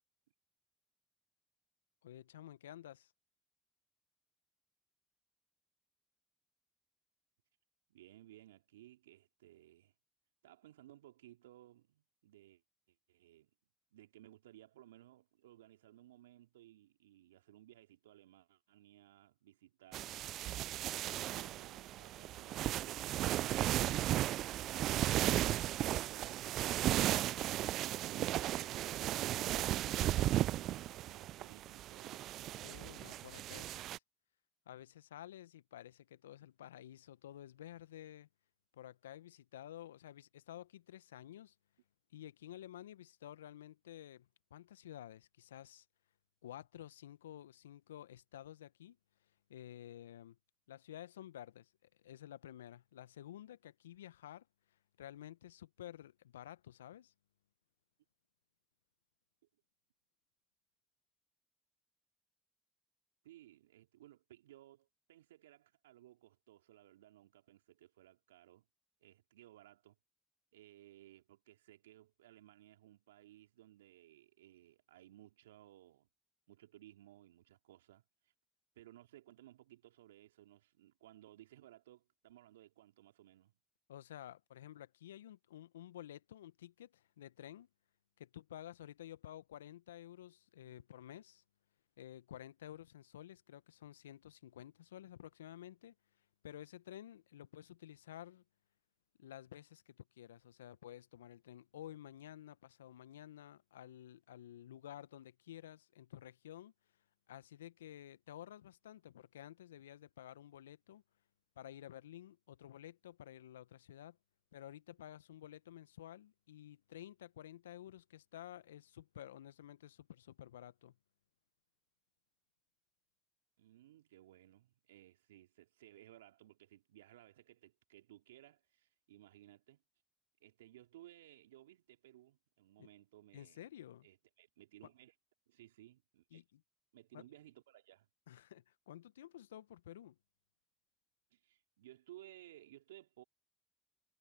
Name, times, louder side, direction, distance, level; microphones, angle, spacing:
voice 1, 2.0-3.1 32.6-34.0 34.7-38.3 38.7-41.5 42.1-45.8 46.4-49.0 49.5-50.4 50.7-51.7 52.0-54.5 55.0-57.1 83.9-87.7 88.2-91.4 92.0-95.9 96.4-98.4 99.2-106.7 107.3-111.0 111.6-114.2 114.5-120.9 132.8-132.9 133.3-134.1 136.3-136.6 137.1-137.2 138.3-140.2, left 12 dB, 85° left, 1.2 m, -52 dB
voice 2, 7.9-9.9 10.4-12.6 12.9-13.5 13.9-20.2 20.8-25.3 26.0-32.4 63.2-68.6 69.0-70.0 70.5-76.1 76.5-78.3 78.7-83.6 90.6-90.8 123.6-129.8 130.4-133.7 134.0-135.1 135.5-136.4 136.9-138.1 141.3-143.2, right 14 dB, 80° right, 3.3 m, -60 dB
sound 1, 19.9-34.0, right 14 dB, 65° right, 0.3 m, -35 dB
figure-of-eight pair, 45°, 0 cm